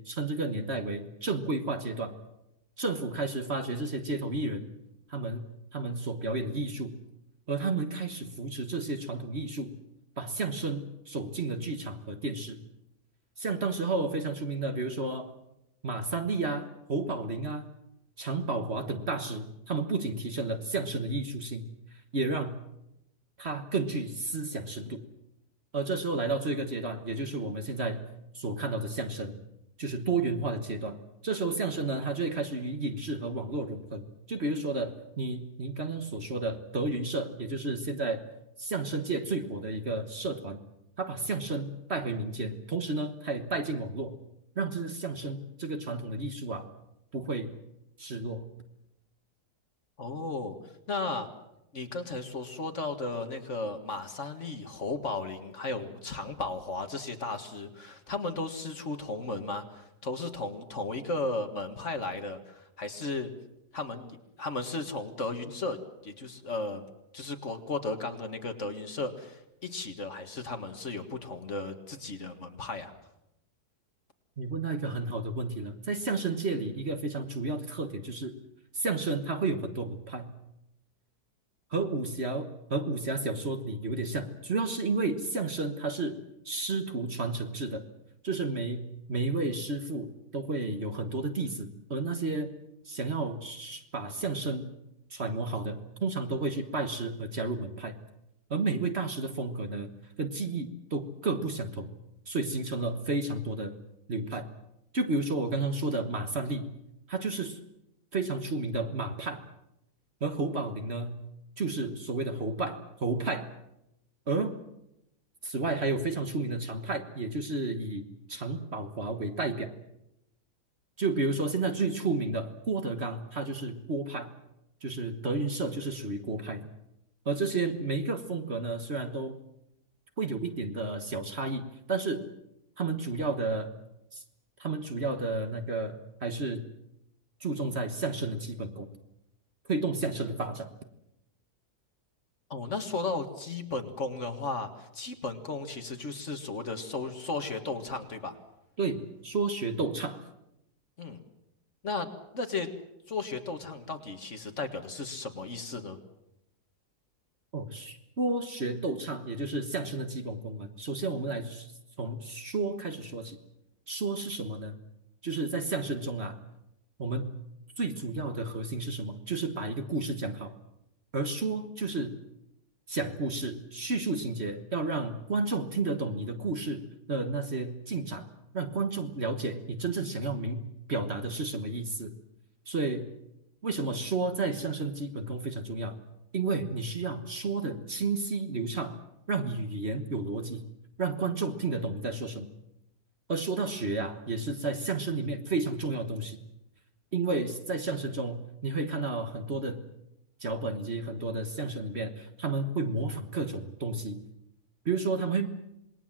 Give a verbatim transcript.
称这个年代为正规化阶段。政府开始发掘这些街头艺人，他们他们所表演的艺术，而他们开始扶持这些传统艺术，把相声走进了剧场和电视。像当时候非常出名的，比如说马三立啊、侯宝林啊、常宝华等大师，他们不仅提升了相声的艺术性，也让它更具思想深度。而这时候来到这个阶段，也就是我们现在所看到的相声，就是多元化的阶段。这时候相声呢，它就会开始与影视和网络融合。就比如说的，你您刚刚所说的德云社，也就是现在相声界最火的一个社团，它把相声带回民间，同时呢，它也带进网络，让这个相声这个传统的艺术啊，不会失落。哦，那你刚才所说到的那个马三立、侯宝林还有常宝华这些大师，他们都师出同门吗？都是同同一个门派来的，还是他们他们是从德云社，也就是呃就是郭郭德纲的那个德云社一起的，还是他们是有不同的自己的门派啊？你问到一个很好的问题了。在相声界里，一个非常主要的特点就是相声它会有很多门派。和武侠和武侠小说里有点像，主要是因为相声它是师徒传承制的，就是每每一位师傅都会有很多的弟子，而那些想要把相声揣摩好的，通常都会去拜师而加入门派，而每位大师的风格呢跟技艺都各不相同，所以形成了非常多的流派。就比如说我刚刚说的马三立，他就是非常出名的马派，而侯宝林呢就是所谓的侯派，侯派。而此外还有非常出名的常派，也就是以常宝华为代表。就比如说现在最出名的郭德纲，他就是郭派，就是德云社就是属于郭派的。而这些每一个风格呢，虽然都会有一点的小差异，但是他们主要的他们主要的那个还是注重在相声的基本功，推动相声的发展。哦，那说到基本功的话，基本功其实就是所谓的说说学逗唱，对吧？对，说学逗唱。嗯，那那些说学逗唱到底其实代表的是什么意思呢？哦，说学逗唱也就是相声的基本功嘛。首先我们来从说开始说起。说是什么呢？就是在相声中啊，我们最主要的核心是什么？就是把一个故事讲好。而说就是讲故事，叙述情节，要让观众听得懂你的故事的那些进展，让观众了解你真正想要明表达的是什么意思。所以为什么说在相声基本功非常重要？因为你需要说的清晰流畅，让语言有逻辑，让观众听得懂你在说什么。而说到学啊，也是在相声里面非常重要的东西，因为在相声中你会看到很多的脚本以及很多的相声里面，他们会模仿各种东西，比如说他们会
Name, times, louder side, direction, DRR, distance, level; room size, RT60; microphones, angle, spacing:
voice 1, 0.0-2.1 2.8-4.7 5.1-7.0 7.5-9.8 10.2-12.6 13.4-15.3 15.8-17.7 18.2-21.7 22.1-22.6 23.4-25.0 25.7-28.1 28.3-29.4 29.8-38.2 38.6-40.6 41.0-44.1 44.5-46.7 47.1-47.5 48.0-48.5 74.4-78.3 78.7-80.3 81.7-87.8 88.2-92.5 92.8-94.7 95.1-97.9 98.5-99.9 100.2-101.9 102.3-103.8 104.1-104.5 104.9-106.7 107.1-107.6 108.1-109.4 110.2-111.2 111.6-113.5 114.3-114.6 115.4-119.7 121.0-124.3 124.8-126.7 127.2-129.4 130.2-132.3 132.8-133.7 134.1-134.2 134.6-136.7 137.4-138.9 139.7-140.7 148.8-150.2 157.5-161.7 162.0-163.4 163.9-164.8 165.2-166.4 167.0-167.3 167.8-170.5 171.1-172.2 172.9-178.3 178.5-182.1 182.7-183.1 183.6-186.0 186.3-189.0 189.3-190.6 191.0-192.5 193.3-196.4 197.1-199.9 200.4-204.2 204.8-205.5, right 3 dB, 40° right, 7 dB, 1.6 m, -32 dB
voice 2, 50.0-50.6 50.9-51.3 51.7-63.3 63.7-66.9 67.1-72.9 142.5-148.4 151.0-151.2 151.8-152.7 153.1-156.0, left 3 dB, 45° left, 7 dB, 2.0 m, -35 dB
27.0 x 20.0 x 7.5 m, 0.84 s
omnidirectional pair, 1.7 m